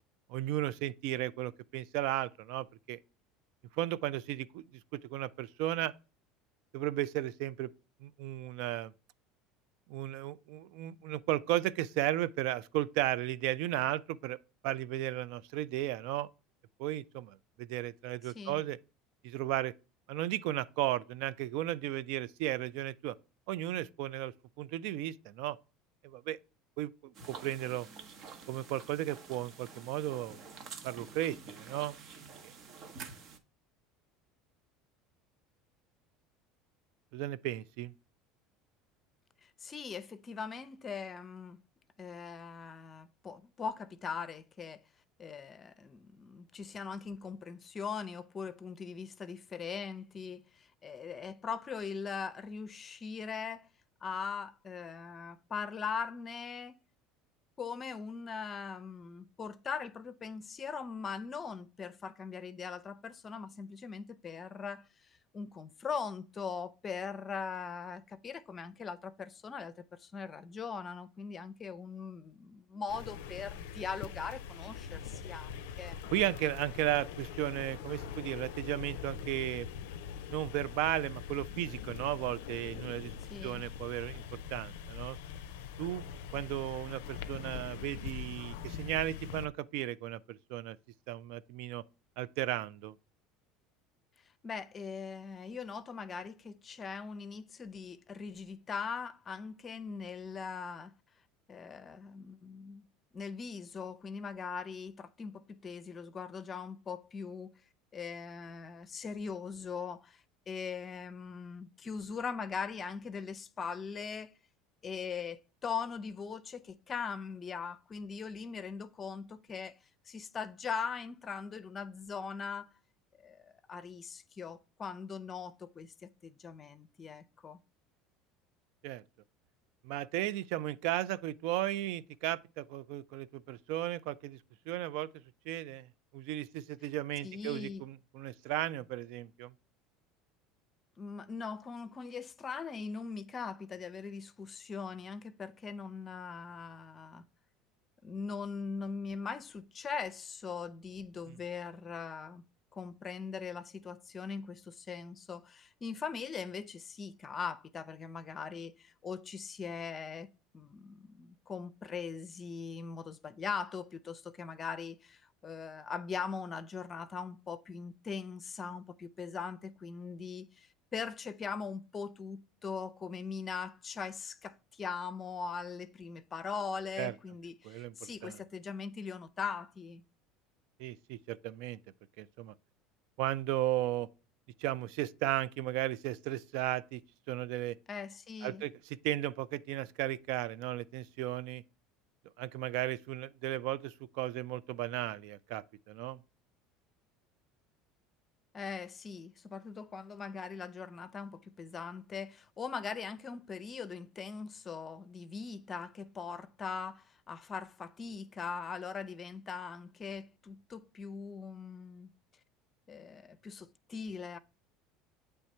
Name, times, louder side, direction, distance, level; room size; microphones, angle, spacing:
voice 1, 0.3-3.0 3.8-4.6 5.0-5.9 6.7-7.7 8.0-8.9 9.9-14.4 14.6-16.3 16.8-18.8 19.2-19.7 20.1-23.2 23.5-25.6 26.0-26.4 26.8-27.9 28.5-30.4 30.8-32.0 32.4-32.5 37.1-37.9 76.1-79.7 80.3-83.1 83.4-85.2 85.8-86.0 86.3-90.8 91.1-91.8 92.2-92.9 128.8-129.0 129.8-134.4 134.7-135.1 135.5-135.9 136.1-139.5 151.3-151.4 177.0-177.1 177.6-178.4 180.8-181.8 182.2-182.5 183.2-184.1 184.6-187.0 187.3-187.8 188.4-191.6 192.4-196.2, right 14 dB, 70° right, 0.4 m, -35 dB
voice 2, 18.3-18.6 39.4-41.6 42.0-44.8 45.2-53.7 54.0-56.7 57.6-76.0 83.3-83.6 94.4-100.9 101.5-102.9 103.1-107.5 107.9-114.3 114.8-119.8 120.1-122.7 123.2-127.6 137.2-137.8 141.0-147.2 148.0-152.4 152.7-160.3 160.5-180.0 187.9-188.7 198.5-212.1 212.9-214.4, left 5 dB, 35° left, 0.6 m, -41 dB
sound 1, 27.1-33.4, right 5 dB, 50° right, 1.0 m, -49 dB
sound 2, 72.9-89.5, left 8 dB, 80° left, 0.4 m, -43 dB
8.0 x 3.3 x 4.3 m
hypercardioid pair, 85°, 0 cm